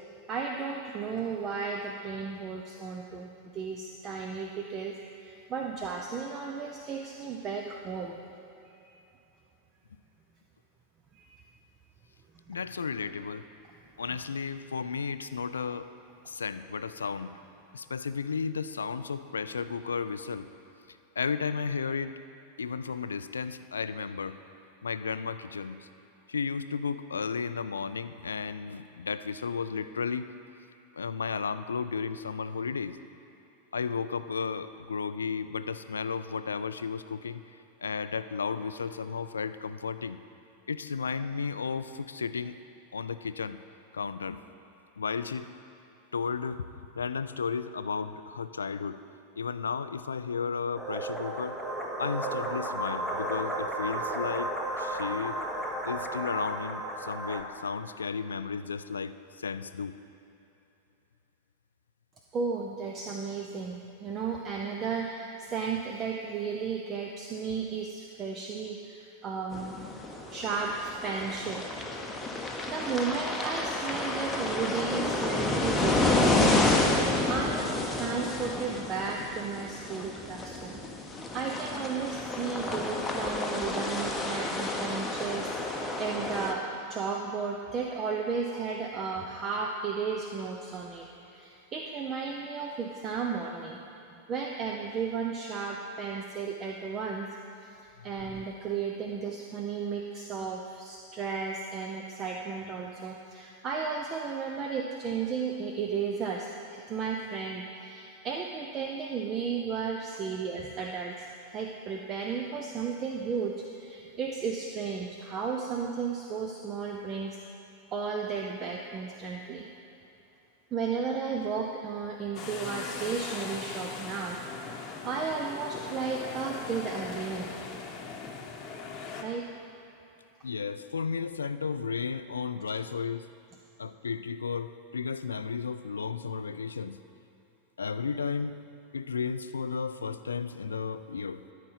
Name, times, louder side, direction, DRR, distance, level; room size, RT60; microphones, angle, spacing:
voice 1, 0.3-8.2 8.6-8.9 11.1-11.2 62.3-69.8 70.3-71.6 72.3-80.8 81.3-86.6 86.9-93.8 94.3-97.3 97.8-117.4 117.9-119.7 120.7-124.7 125.0-127.6 129.2-129.5, right 5 dB, 30° right, 1 dB, 0.6 m, -34 dB
voice 2, 12.5-13.4 14.0-15.9 16.3-17.4 17.7-20.5 21.2-22.1 22.6-24.4 24.8-25.9 26.3-30.3 31.0-33.0 33.7-37.4 37.8-40.2 40.7-42.5 42.9-43.6 43.9-44.4 45.0-45.5 46.1-46.6 47.0-49.0 49.4-51.6 52.0-54.5 54.8-55.4 55.8-60.0 130.4-133.3 133.8-137.0 137.8-138.6 138.9-141.4, left 5 dB, 70° left, 13 dB, 0.3 m, -33 dB
sound 1, 50.8-57.4, right 1 dB, 10° right, 1.1 m, -33 dB
sound 2, 69.5-86.5, left 2 dB, 10° left, 0.9 m, -30 dB
sound 3, 122.3-129.2, left 5 dB, 30° left, 1.0 m, -40 dB
12.5 x 5.0 x 5.7 m, 3.0 s
figure-of-eight pair, 90°, 0 cm